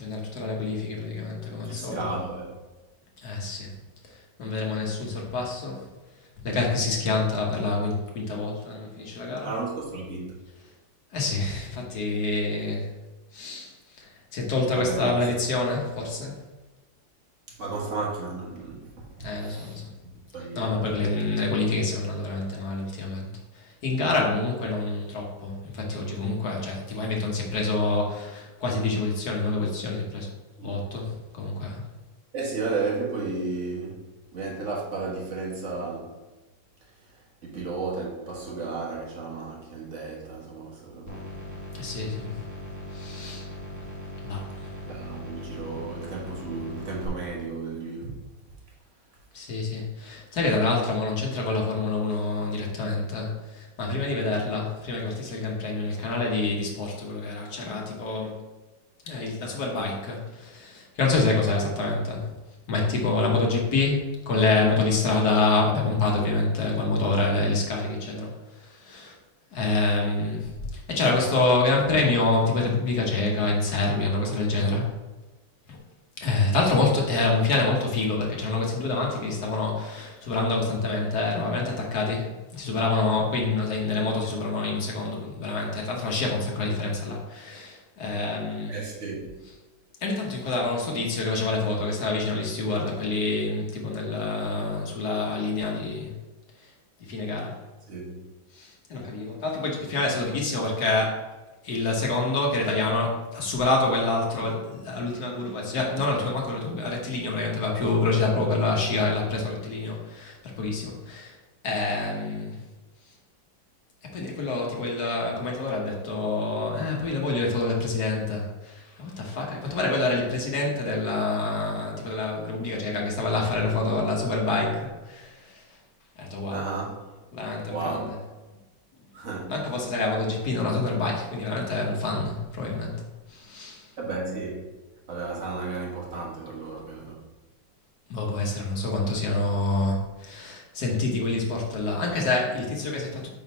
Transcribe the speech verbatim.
Prenderà tutte le qualifiche praticamente come al solito. Eh sì, non vedremo nessun sorpasso. Leclerc si schianta per la quinta volta, non finisce la gara. Ah, non scorso la quinta. Eh sì, infatti si è tolta questa maledizione, forse. Ma con sta macchina? Eh, lo so, lo so. No, ma per le, le qualifiche si sono andate veramente male ultimamente. In gara comunque non troppo. Infatti oggi comunque, cioè, tipo Hamilton si è preso quasi dieci posizioni, nove posizioni si è preso otto, comunque. Eh sì, vabbè, perché poi ovviamente là fa la differenza il pilota, il passo gara, che c'ha la macchina, il delta, insomma, questa cosa. Eh sì, sì. No. Il giro, il tempo sul tempo medio del giro. Sì, sì. Sai che tra l'altro non c'entra con la Formula uno direttamente, ma prima di vederla, prima che partisse il Gran Premio, nel canale di, di sport, quello che era, c'era tipo eh, la Superbike, che non so se sai cos'è esattamente, ma è tipo la MotoGP con le moto di strada pompate ovviamente col motore, le, le scariche eccetera. Ehm, e c'era questo Gran Premio tipo in Repubblica Ceca, in Serbia, una cosa del genere. Eh, tra l'altro molto, era un finale molto figo perché c'erano questi due davanti che si stavano superando costantemente, erano veramente attaccati, si superavano, qui nelle moto si superano in un secondo, veramente, tra l'altro la scia fa un sacco la differenza là. Ehm, eh sì. E ogni tanto inquadravano questo tizio che faceva le foto, che stava vicino agli steward, quelli tipo nel, sulla linea di, di fine gara. Sì. E non capivo. Tra l'altro poi il finale è stato fighissimo perché il secondo, che era italiano, ha superato quell'altro all'ultima curva, cioè, non all'ultima ma quello a rettilineo, praticamente aveva più velocità proprio per la scia e l'ha preso a rettilineo per pochissimo. Ehm, e poi quello, tipo il commentatore ha detto eh poi le voglio le foto del presidente. What the fuck? A quanto pare quello era il presidente della, tipo della Repubblica Ceca che stava là a fare le foto alla Superbike. Ho detto wow, ah, veramente wow. Anche fosse se era MotoGP non la Superbike, quindi veramente era un fan probabilmente. Eh beh sì, aveva stata una gara importante per loro, credo. Boh, può essere, non so quanto siano sentiti quegli sport là, anche se il tizio che si è fatto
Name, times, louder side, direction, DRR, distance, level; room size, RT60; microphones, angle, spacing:
voice 1, 0.0-2.1 3.2-3.7 4.0-5.9 6.4-9.5 11.1-12.9 13.3-16.4 19.2-19.8 20.5-30.3 30.6-31.8 41.8-42.3 42.9-43.5 44.2-44.7 49.3-58.4 59.0-62.2 62.7-69.2 69.5-74.9 75.7-75.8 76.2-88.7 90.0-96.2 96.6-96.7 97.0-97.6 98.5-101.3 101.6-111.4 111.6-112.6 114.0-125.6 126.2-126.7 127.3-128.1 129.5-133.0 133.3-133.9 138.1-143.3, left 3 dB, 60° left, -1 dB, 1.6 m, -27 dB
voice 2, 1.6-2.5 9.4-10.4 14.7-15.2 17.5-20.8 30.6-30.7 32.3-34.0 34.3-36.2 37.4-41.3 44.8-48.2 67.4-67.5 88.7-89.4 97.9-98.2 126.5-127.0 127.7-128.2 129.1-129.5 134.0-134.6 135.1-137.2, right 3 dB, 40° right, -3 dB, 1.6 m, -33 dB
sound 1, 41.1-47.1, left 1 dB, 10° left, 1.0 m, -39 dB
5.0 x 3.9 x 5.6 m, 1.2 s
omnidirectional pair, 2.1 m